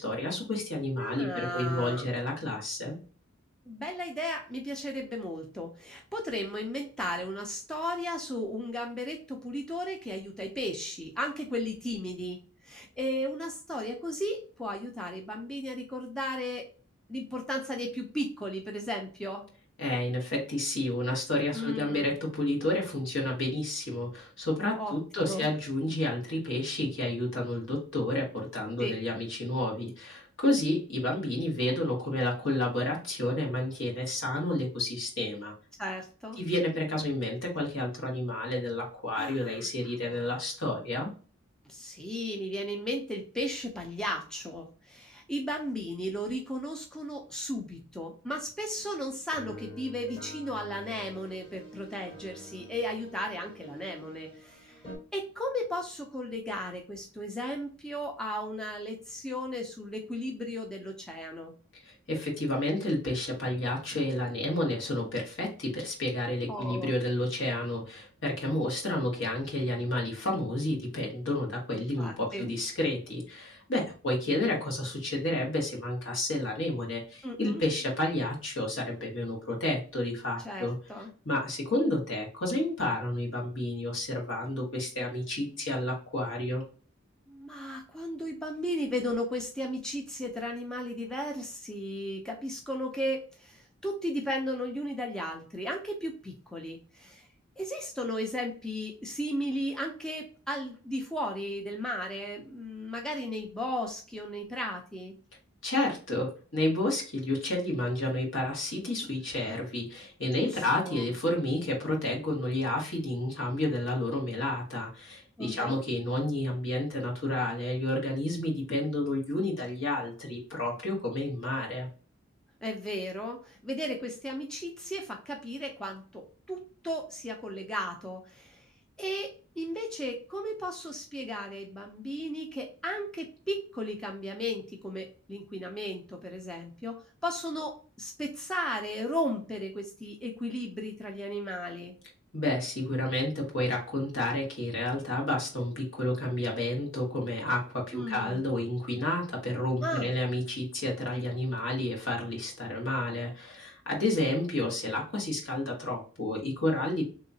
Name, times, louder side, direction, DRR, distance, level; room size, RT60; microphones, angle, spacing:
voice 1, 0.0-3.0 19.8-35.5 36.4-41.1 61.8-80.7 81.2-86.6 105.6-121.9 142.3-157.0, left 1 dB, 65° left, -2 dB, 1.4 m, -31 dB
voice 2, 1.0-2.1 3.7-16.7 17.1-19.4 21.5-22.1 24.8-25.5 28.8-29.0 35.8-36.4 39.1-39.7 40.1-40.3 41.7-54.8 55.1-61.5 66.5-66.9 72.0-72.5 77.2-77.6 80.4-81.1 87.3-97.3 97.6-105.1 109.4-109.5 110.3-111.1 115.4-115.8 122.6-128.7 129.0-141.9 147.9-148.4 149.8-150.1, equal, 5° left, 1 dB, 0.5 m, -35 dB
sound 1, 48.7-48.9 49.3-55.0, equal, 25° left, 1.0 m, -47 dB
3.5 x 2.8 x 2.6 m, 0.39 s
head